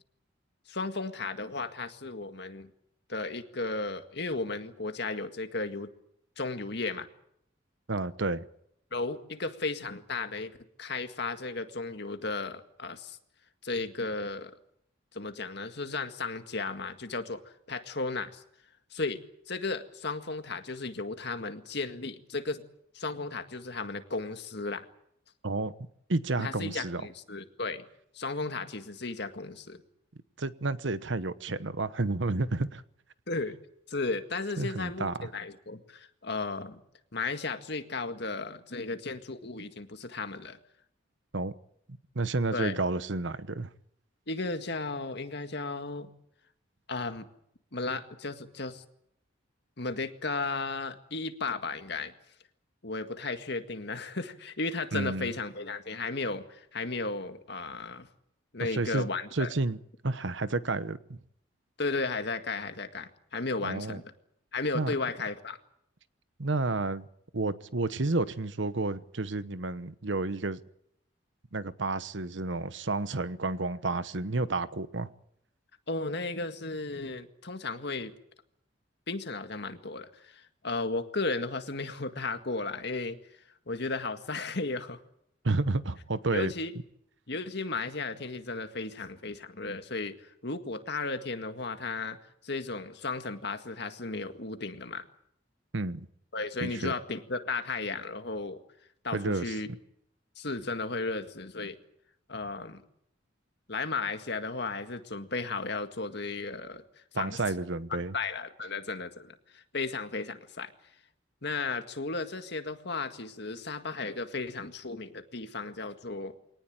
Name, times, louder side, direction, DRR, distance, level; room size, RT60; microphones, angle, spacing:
voice 1, 0.7-2.7 3.1-5.9 6.4-7.1 8.9-13.2 13.6-14.5 15.1-17.4 17.7-18.4 18.9-19.2 19.5-22.6 22.9-24.9 26.4-27.9 28.1-29.8 33.3-33.6 33.9-36.8 37.1-40.6 42.5-42.8 44.3-46.1 46.9-47.3 47.7-48.8 49.8-52.1 52.8-58.1 58.5-59.5 61.8-64.0 64.5-65.6 75.9-78.1 79.1-83.2 83.7-85.0 86.3-86.7 87.3-92.2 92.4-95.1 96.3-98.6 99.0-99.7 100.4-101.8 102.3-102.8 103.7-106.8 107.1-107.6 108.1-110.7 111.4-116.4, left 3 dB, 60° left, 8 dB, 1.9 m, -34 dB
voice 2, 7.9-8.5 25.4-25.7 26.1-27.0 30.4-32.8 34.6-35.3 41.3-41.5 42.1-43.7 54.9-55.3 58.6-59.1 59.3-59.8 60.0-61.2 63.6-64.0 64.7-64.9 66.4-67.0 67.3-70.6 71.5-75.1 85.4-86.5 95.7-96.1 96.6-96.9 99.1-99.5 107.1-108.1, right 3 dB, 70° right, 14 dB, 1.1 m, -31 dB
23.5 x 18.5 x 8.9 m, 0.74 s
head